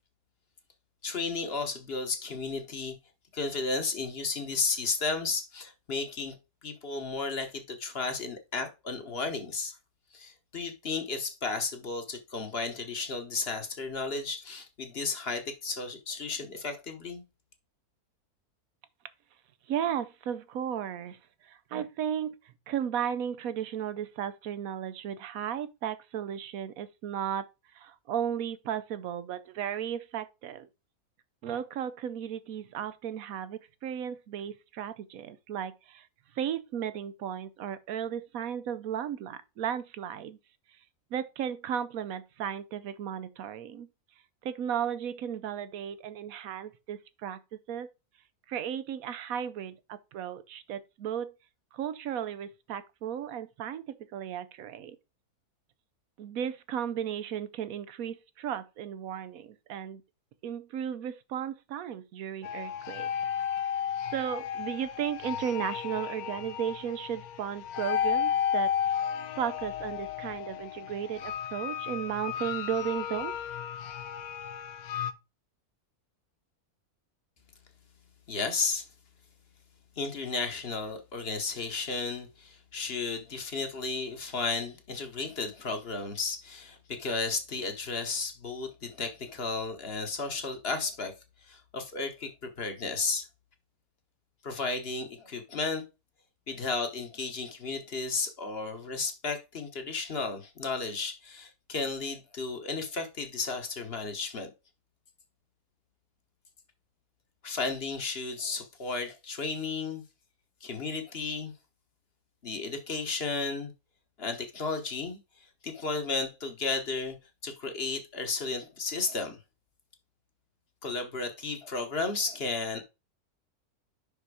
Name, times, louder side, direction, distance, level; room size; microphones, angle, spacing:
voice 1, 1.0-2.9 3.3-6.4 6.6-9.7 10.1-17.2 78.3-78.9 80.0-91.1 91.4-93.3 94.4-95.8 96.5-104.5 107.4-110.0 110.6-111.5 112.4-113.7 114.2-115.2 115.6-117.2 117.4-119.4 120.8-122.8, left 4 dB, 45° left, 1.3 m, -33 dB
voice 2, 19.7-21.2 21.4-22.4 22.7-27.5 27.7-30.7 31.4-36.1 36.4-40.4 41.1-43.9 44.4-47.9 48.5-51.3 51.7-55.0 56.2-60.0 60.4-63.1 64.1-68.7 69.3-73.3, right 9 dB, 70° right, 1.1 m, -35 dB
sound 1, 62.4-75.1, left 9 dB, 75° left, 1.1 m, -33 dB
5.7 x 5.1 x 4.7 m
omnidirectional pair, 1.6 m